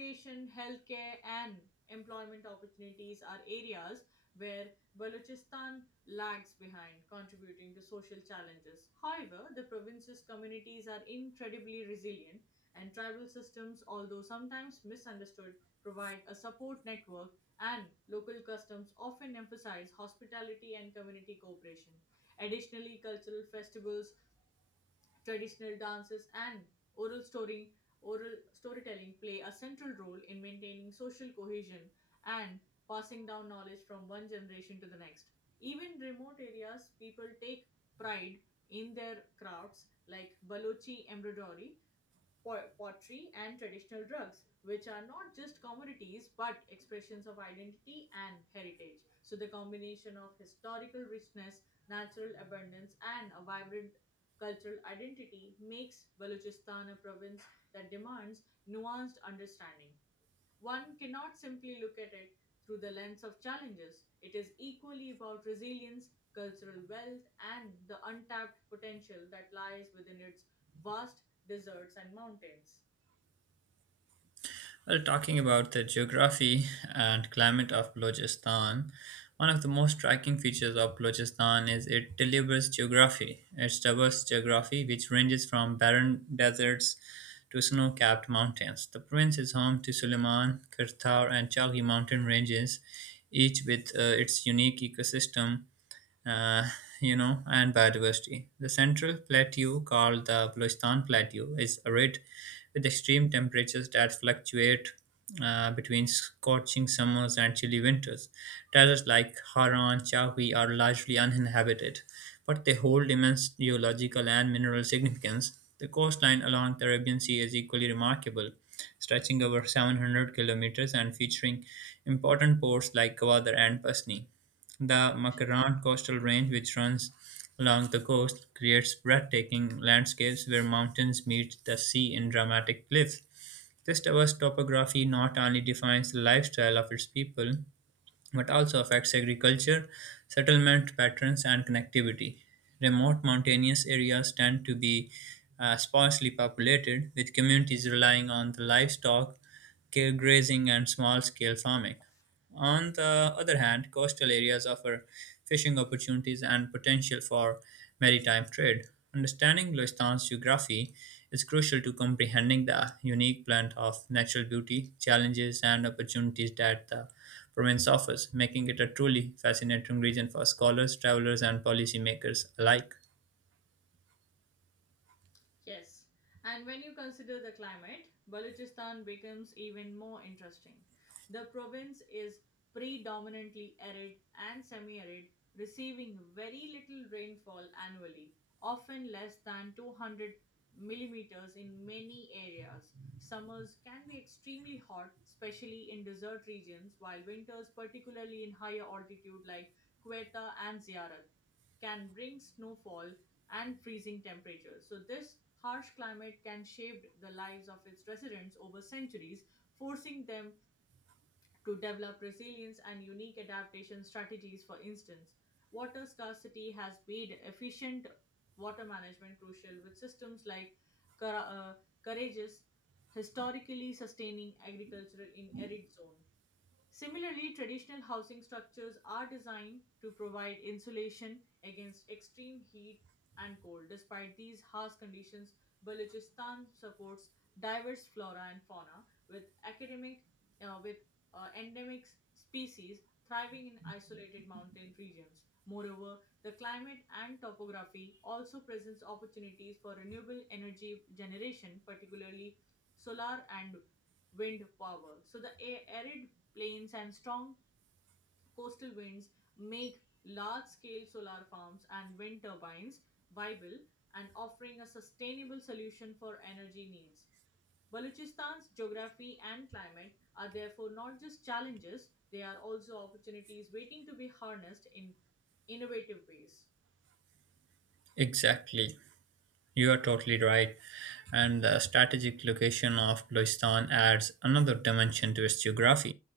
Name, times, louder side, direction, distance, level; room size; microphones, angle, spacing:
voice 1, 0.0-12.4 12.7-15.5 15.8-17.3 17.6-24.1 25.2-26.7 27.0-27.7 28.0-31.9 32.2-32.6 32.9-35.2 35.6-37.6 38.0-38.4 38.7-41.7 42.4-51.6 51.9-53.9 54.4-58.4 58.7-59.9 60.6-62.3 62.7-66.1 66.3-70.3 70.8-71.1 71.4-72.8 125.3-125.4 175.6-182.4 182.7-185.3 185.5-188.3 188.6-190.4 190.7-192.9 193.2-195.1 195.4-199.7 200.0-201.2 201.8-203.2 203.5-210.5 211.6-215.3 215.7-218.2 218.6-220.7 221.2-221.8 222.0-222.6 223.1-226.2 226.9-233.0 233.4-235.5 235.8-237.3 237.6-240.2 240.6-241.0 241.3-242.1 242.5-243.0 243.3-245.3 245.7-252.5 253.0-253.8 254.3-256.3 256.5-257.6 258.6-259.3 259.6-263.0 263.3-263.8 264.1-267.2 267.9-272.1 272.3-275.1 275.7-276.6, left 1 dB, 15° left, 1.6 m, -47 dB
voice 2, 74.4-95.6 96.3-104.9 105.3-115.5 115.8-118.5 118.8-124.2 124.8-133.6 133.9-137.6 138.3-142.3 142.8-149.3 149.9-152.0 152.5-157.6 158.0-158.8 159.1-172.9 225.5-225.7 244.5-244.6 278.2-278.9 279.8-286.1, right 7 dB, 80° right, 0.4 m, -29 dB
8.6 x 7.7 x 2.7 m
head